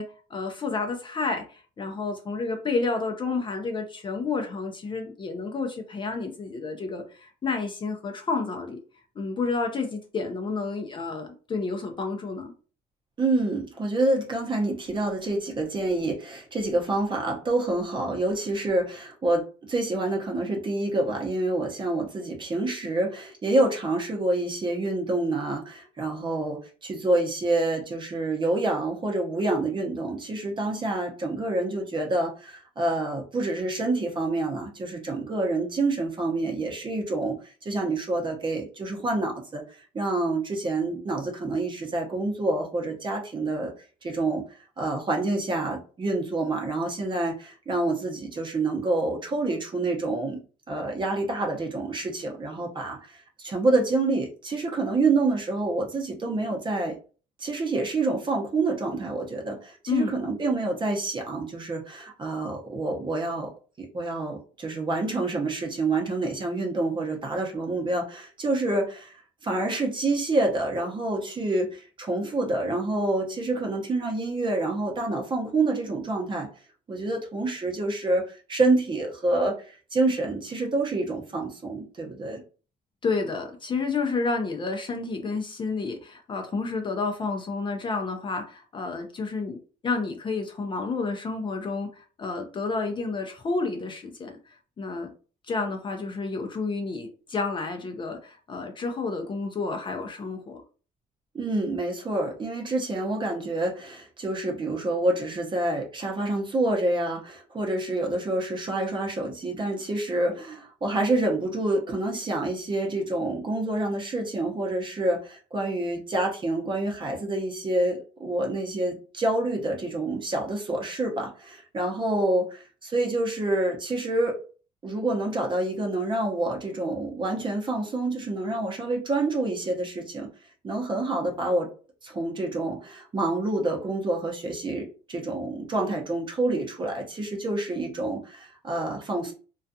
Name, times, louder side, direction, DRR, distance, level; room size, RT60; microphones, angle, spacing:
voice 1, 0.0-8.8 9.2-12.5 59.9-60.2 83.0-95.1 95.5-100.6, left 4 dB, 30° left, 4 dB, 0.5 m, -30 dB
voice 2, 13.2-43.7 44.0-44.4 44.8-50.4 50.7-56.9 57.4-63.5 63.8-76.5 76.9-82.4 101.3-124.4 124.8-130.3 130.6-131.7 132.0-139.3, right 2 dB, 30° right, 2 dB, 0.7 m, -27 dB
2.4 x 2.3 x 2.6 m, 0.37 s
cardioid pair, 110°, 17 cm